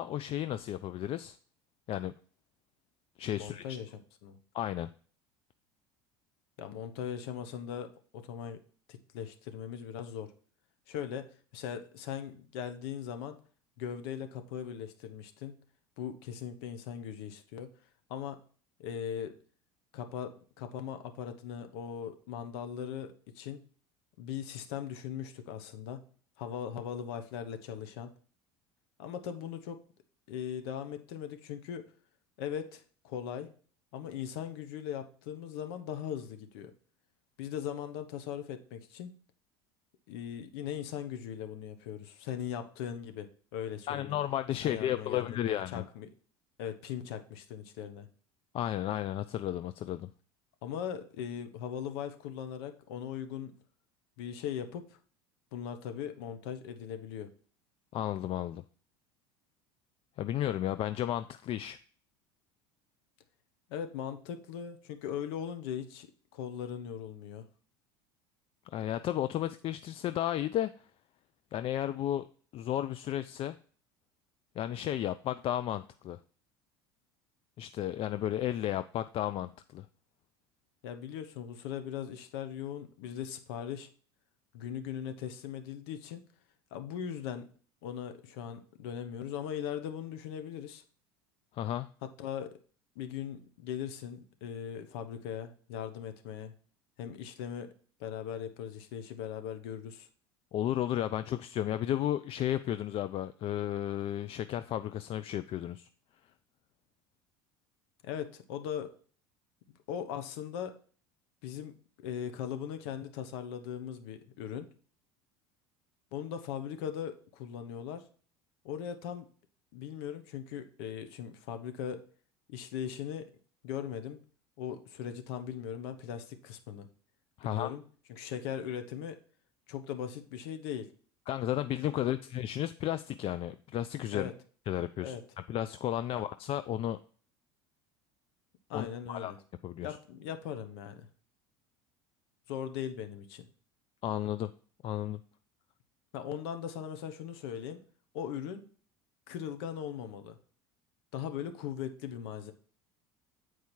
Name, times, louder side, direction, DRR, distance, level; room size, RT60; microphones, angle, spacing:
voice 1, 0.0-1.4 1.9-2.1 3.2-3.8 4.5-4.9 43.9-45.9 48.5-50.1 57.9-58.6 60.2-61.8 68.7-70.7 71.5-72.3 72.5-73.6 74.6-76.2 77.6-79.9 91.5-91.9 100.5-105.9 127.4-127.7 131.3-134.3 134.7-135.2 135.5-137.0 138.7-139.3 139.6-139.9 144.0-144.5 144.8-145.2, left 12 dB, 45° left, 12 dB, 0.4 m, -33 dB
voice 2, 3.4-3.9 4.2-4.4 6.6-8.6 8.9-10.3 10.9-13.4 13.8-15.5 16.0-17.7 18.1-18.4 18.8-19.3 19.9-23.6 24.2-26.0 26.4-28.1 29.0-29.8 30.3-31.8 32.4-33.5 33.9-36.7 37.4-39.1 40.1-43.3 43.5-44.2 44.6-46.1 46.6-48.1 50.6-53.5 54.2-55.0 55.5-57.3 63.7-66.1 66.3-67.5 80.8-83.9 84.5-86.2 86.7-87.5 87.8-90.8 92.2-92.5 93.0-96.5 97.0-97.7 98.0-100.1 108.0-108.9 109.9-110.7 111.4-111.7 112.0-114.7 116.1-118.0 118.6-119.3 119.7-122.0 122.5-123.3 123.6-124.2 124.6-126.9 127.4-127.8 128.1-129.2 129.7-130.9 134.1-134.3 135.0-135.2 136.1-136.2 138.7-139.4 139.8-141.1 142.5-143.5 146.1-147.8 148.1-148.6 149.3-150.4 151.1-152.5, left 9 dB, 75° left, 9 dB, 1.0 m, -39 dB
8.2 x 4.7 x 4.5 m, 0.43 s
hypercardioid pair, 85°, 13 cm